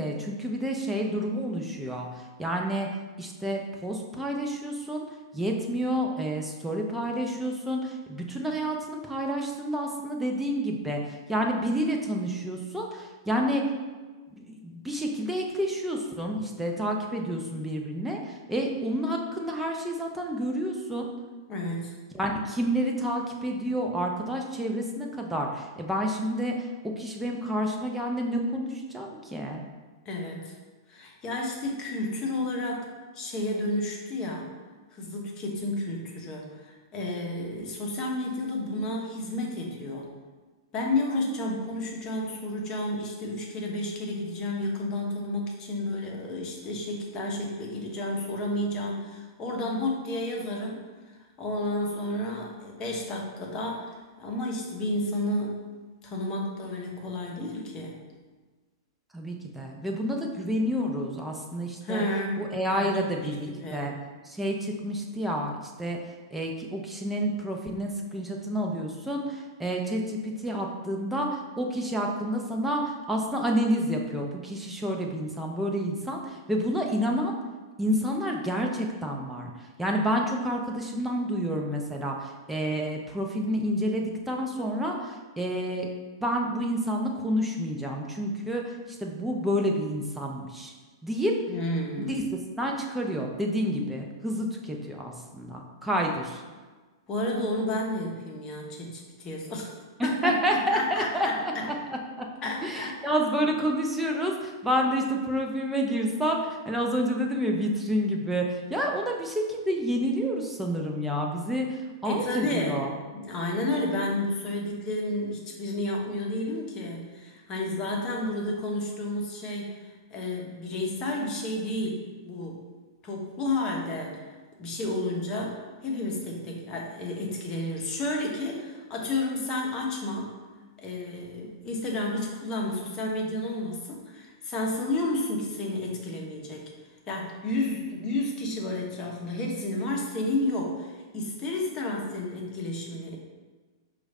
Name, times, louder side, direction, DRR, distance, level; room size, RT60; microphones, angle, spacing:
voice 1, 0.0-2.9 3.2-5.0 5.3-13.7 14.3-21.1 22.1-29.6 59.1-62.0 62.4-63.9 64.2-65.5 65.8-66.0 66.3-77.3 77.8-85.9 86.2-90.7 91.0-91.4 92.0-92.2 92.6-96.4 100.0-102.3 102.6-113.0, equal, 5° right, 0 dB, 0.7 m, -29 dB
voice 2, 21.5-22.0 30.0-30.5 30.9-32.9 33.1-34.5 34.9-40.1 40.7-50.8 51.4-53.9 54.2-55.6 56.0-58.0 61.8-63.9 91.5-92.2 97.1-99.7 100.0-101.7 102.4-102.9 112.0-112.8 113.1-122.6 123.0-124.2 124.6-130.3 130.8-136.6 137.1-143.2, left 1 dB, 30° left, -1 dB, 1.0 m, -31 dB
4.8 x 2.5 x 4.2 m, 1.3 s
hypercardioid pair, 110°, 2 cm